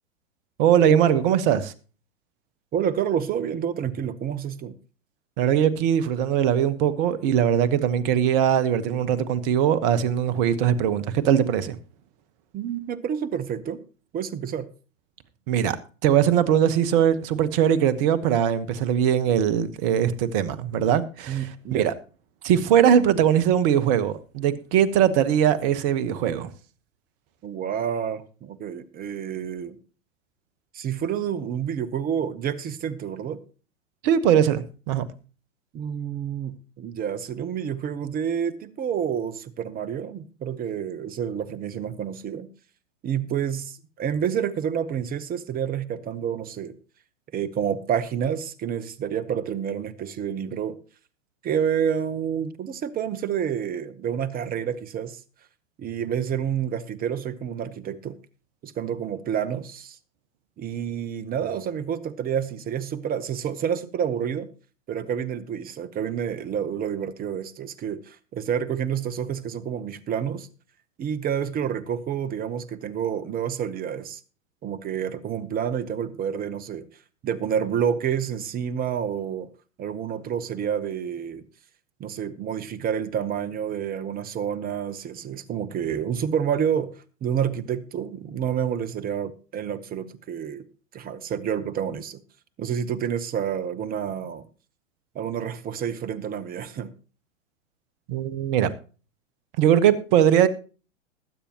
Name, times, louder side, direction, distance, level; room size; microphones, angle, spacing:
voice 1, 0.6-1.7 5.4-11.8 15.5-15.8 16.0-21.9 22.4-26.5 34.0-35.0 98.1-98.7 99.6-100.5, right 9 dB, 45° right, 1.3 m, -21 dB
voice 2, 2.7-4.8 12.5-13.8 14.1-14.7 21.3-21.9 27.4-29.8 30.7-33.4 35.7-42.5 43.0-46.7 47.3-50.8 51.4-55.2 55.8-58.2 58.6-60.0 60.6-64.5 64.9-70.5 71.0-74.2 74.6-76.9 77.2-79.5 79.8-81.4 82.0-86.9 87.2-90.6 90.9-92.2 92.6-94.5 95.1-96.9, right 8 dB, 25° right, 1.0 m, -29 dB
20.5 x 8.6 x 3.0 m
hypercardioid pair, 105°, 39 cm